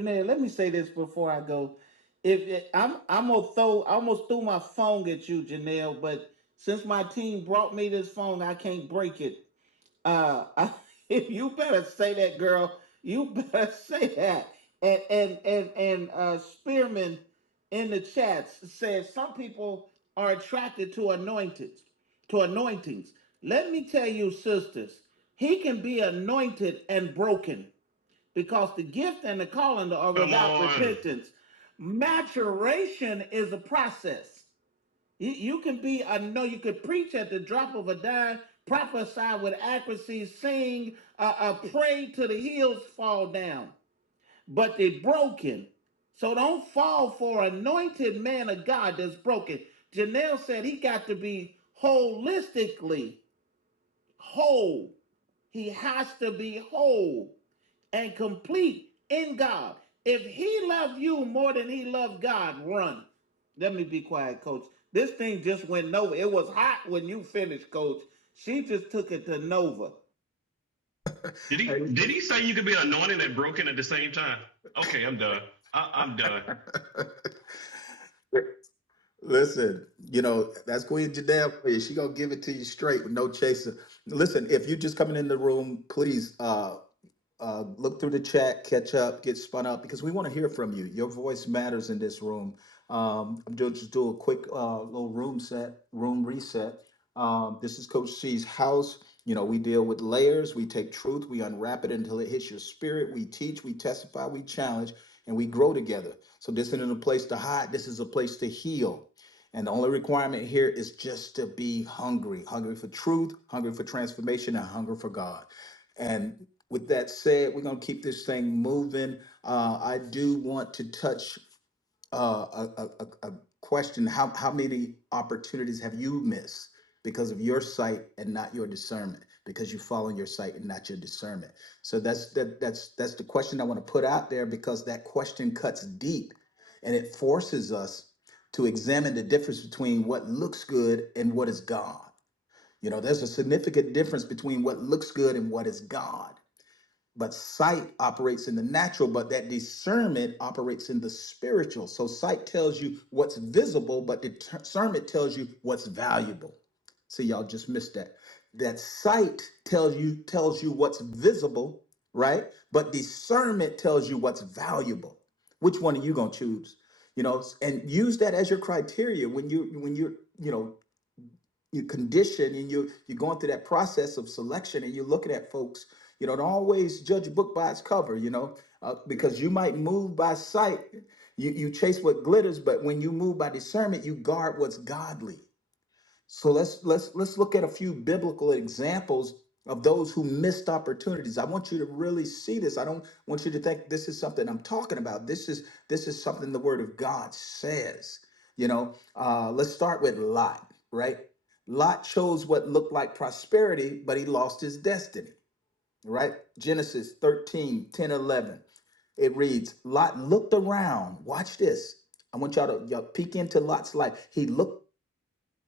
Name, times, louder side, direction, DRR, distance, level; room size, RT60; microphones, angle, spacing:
voice 1, 0.0-1.7 2.2-6.2 6.6-9.3 10.0-10.7 11.1-12.7 13.0-14.5 14.8-17.2 17.7-19.8 20.2-21.7 22.3-23.0 23.4-25.0 25.4-27.6 28.4-31.2 31.5-34.2 35.2-38.4 38.7-43.7 44.5-45.6 46.2-49.6 49.9-51.5 51.8-53.1 54.2-54.9 55.5-57.3 57.9-58.8 59.1-59.7 60.1-63.0 63.6-64.6 64.9-68.0 68.4-69.9, right 3 dB, 35° right, 9 dB, 0.8 m, -28 dB
voice 2, 30.1-30.9 71.5-74.4 74.7-75.4 75.7-76.4, right 3 dB, 60° right, 8 dB, 2.0 m, -27 dB
voice 3, 71.1-71.9 74.8-74.9 76.7-77.1 77.5-78.5 79.2-86.8 87.4-96.8 97.2-99.0 99.3-106.1 106.4-116.4 116.7-121.4 122.1-126.7 127.0-129.2 129.5-136.3 136.8-138.0 138.5-142.1 142.8-146.3 147.2-156.5 157.1-161.7 162.1-162.4 162.7-165.1 165.6-166.7 167.2-170.7 171.2-171.3 171.7-178.5 178.8-181.0 181.4-185.4 186.3-189.3 189.7-198.2 198.6-200.6 200.9-201.2 201.7-205.3 206.0-208.6 209.2-211.9 212.3-214.8, left 1 dB, 20° left, 12 dB, 0.9 m, -28 dB
17.0 x 12.0 x 4.7 m, 0.33 s
head